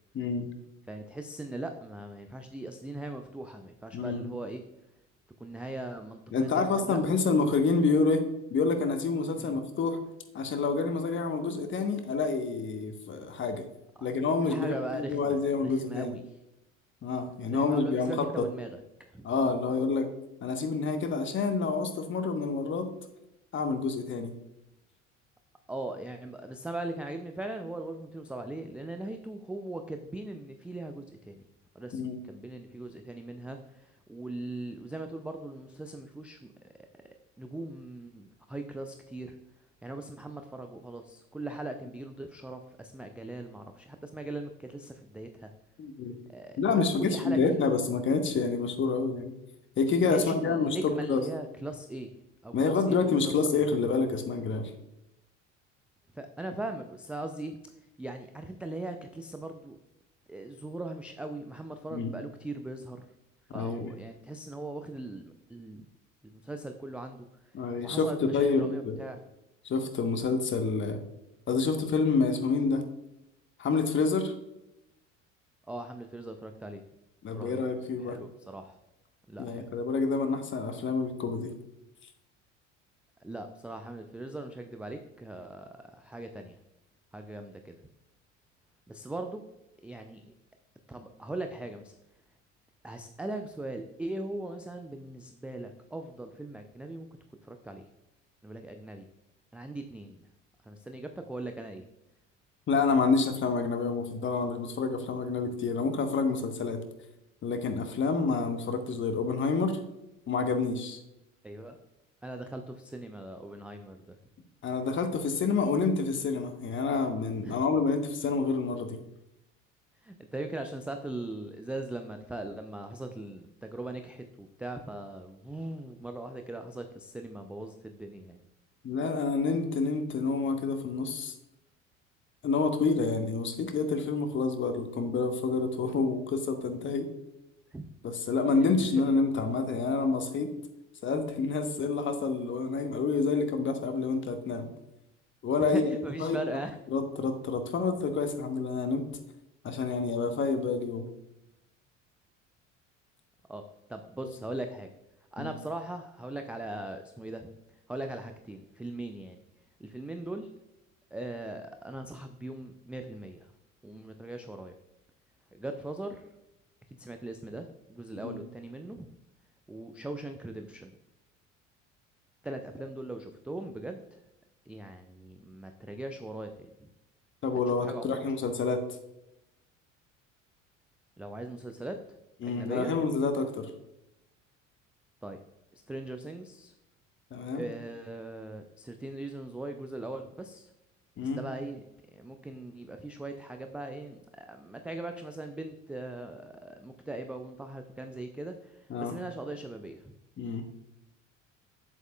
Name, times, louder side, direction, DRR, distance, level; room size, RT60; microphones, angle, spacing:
voice 1, 0.1-0.5 3.9-4.2 6.3-8.2 8.5-10.0 10.3-13.6 14.0-16.2 17.0-18.4 19.2-20.1 20.4-22.9 23.5-24.3 31.9-32.2 45.8-46.2 46.6-49.3 49.8-51.3 52.5-54.7 61.9-62.1 63.5-63.9 67.5-69.0 69.6-71.0 71.5-72.8 73.6-74.3 77.2-78.2 79.4-81.5 102.7-106.8 107.4-109.7 110.3-111.0 114.6-119.0 128.8-131.3 132.4-137.1 138.0-140.5 141.0-144.7 145.4-145.9 146.2-146.4 146.9-149.0 149.6-151.1 155.4-155.5 168.2-168.4 177.4-178.8 182.4-183.7 187.3-187.6 191.2-191.4 198.9-199.1 200.4-200.6, left 4 dB, 30° left, 7 dB, 1.0 m, -28 dB
voice 2, 0.9-4.6 5.4-7.0 9.4-9.5 14.0-14.1 14.4-16.2 17.5-18.8 19.1-19.3 25.7-31.4 31.8-36.7 37.4-39.4 39.8-45.5 46.3-47.8 50.1-52.1 52.4-53.0 53.2-53.6 56.1-57.6 58.0-59.8 60.3-63.0 63.5-65.9 66.2-67.3 67.8-69.2 75.7-76.8 77.3-77.6 78.0-78.8 79.3-79.7 83.2-86.5 87.1-87.8 88.9-89.4 89.8-90.3 90.9-91.9 92.8-97.1 97.4-97.8 98.4-99.1 99.5-100.2 100.7-101.9 111.4-111.8 112.2-114.2 117.4-117.6 120.0-128.4 137.7-137.9 138.6-138.9 145.7-146.7 153.5-153.6 153.9-154.9 155.3-157.5 157.9-159.4 159.8-160.5 161.1-163.5 163.8-164.7 165.5-166.2 167.0-169.1 169.7-170.9 172.4-174.2 174.7-176.9 177.7-178.2 181.2-182.0 182.5-183.0 185.2-185.4 185.9-186.7 187.5-190.7 191.2-191.8 192.1-200.1, right 2 dB, 5° right, 5 dB, 0.3 m, -40 dB
7.8 x 7.4 x 2.3 m, 0.90 s
figure-of-eight pair, 65°, 38 cm